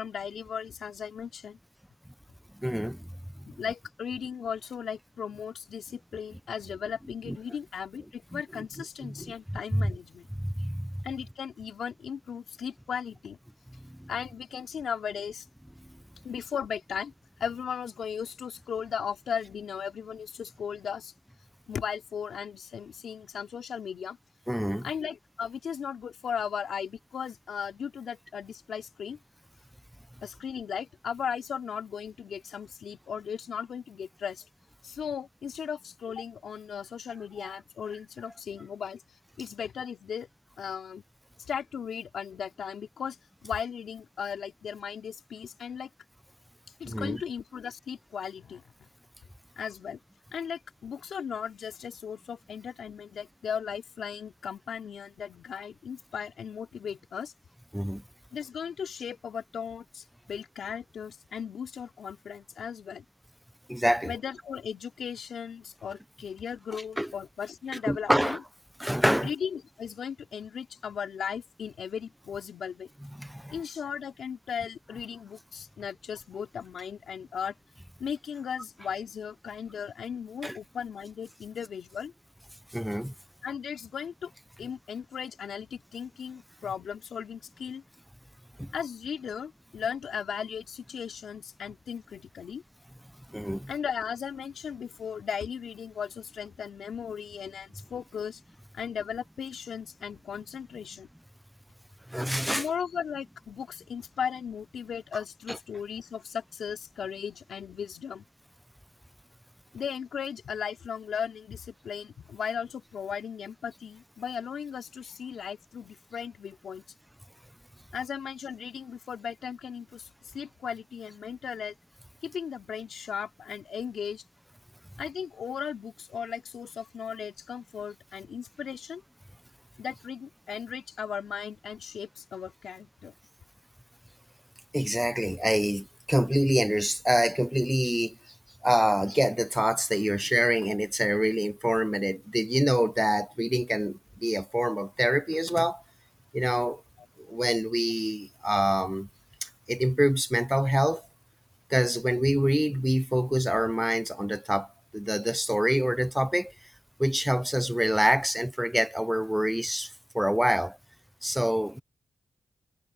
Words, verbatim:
from daily worries, as I mentioned. Mm-hmm. Like reading also like promotes discipline, as developing a reading habit require consistency and time management, and it can even improve sleep quality. And we can see nowadays, before bedtime, everyone was going used to scroll the after dinner, everyone used to scroll the s- mobile phone and some, seeing some social media, Mm-hmm. and like uh, which is not good for our eye, because uh, due to that uh, display screen, a screening light, our eyes are not going to get some sleep, or it's not going to get rest. So instead of scrolling on uh, social media apps, or instead of seeing mobiles, it's better if they um, start to read on that time, because while reading, uh, like their mind is peace, and like it's going to improve the sleep quality as well. And like books are not just a source of entertainment, like they are lifeline companion that guide, inspire, and motivate us. Mm-hmm. That's going to shape our thoughts, build characters, and boost our confidence as well. Exactly. Whether for educations or career growth or personal development, reading is going to enrich our life in a very possible way. In short, I can tell reading books nurtures both the mind and heart, making us wiser, kinder, and more open minded individual. Mm-hmm. And it's going to em- encourage analytic thinking, problem solving skill. As reader, learn to evaluate situations and think critically. Mm-hmm. And as I mentioned before, daily reading also strengthen memory, enhance focus, and develop patience and concentration. Moreover, like books inspire and motivate us through stories of success, courage, and wisdom. They encourage a lifelong learning discipline while also providing empathy by allowing us to see life through different viewpoints. As I mentioned, reading before bedtime can improve sleep quality and mental health, keeping the brain sharp and engaged. I think overall books are like source of knowledge, comfort, and inspiration that re- enrich our mind and shapes our character. Exactly. I completely understand. I completely uh, get the thoughts that you're sharing, and it's a really informative. Did you know that reading can be a form of therapy as well? You know, when we um, it improves mental health, because when we read, we focus our minds on the top, the, the story or the topic, which helps us relax and forget our worries for a while. So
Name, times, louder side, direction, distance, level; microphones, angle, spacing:
voice 1, 0.0-1.6 3.4-10.3 11.0-13.4 14.1-15.5 16.2-17.1 17.4-21.1 21.7-24.2 24.8-29.2 30.2-34.4 34.8-39.0 39.4-40.3 40.6-41.0 41.5-45.9 46.8-48.9 49.6-50.0 50.3-57.3 58.3-63.1 64.0-68.4 69.2-72.9 73.5-77.6 78.0-82.1 83.4-84.3 84.6-87.8 88.7-92.6 93.7-98.4 98.7-101.1 102.5-108.2 109.7-116.8 117.9-121.7 122.2-124.2 125.0-129.0 129.8-133.1 147.0-147.1, left 7 dB, 85° left, 3.6 m, -36 dB
voice 2, 2.6-3.0 7.3-7.4 9.2-9.3 9.7-9.9 10.4-10.9 14.0-14.1 24.5-24.9 37.4-37.5 46.9-47.2 57.7-58.0 63.7-64.1 67.0-67.1 67.8-68.4 68.8-69.3 73.2-73.5 80.4-80.6 82.7-83.1 88.6-88.7 93.3-93.7 102.1-102.6 105.5-105.6 134.7-138.2 138.6-145.8 146.3-146.8 147.3-149.1 149.4-151.0 151.7-154.7 154.9-156.5 157.0-160.8 161.2-161.8, equal, ahead, 0.6 m, -26 dB
cardioid pair, 95°, 0 cm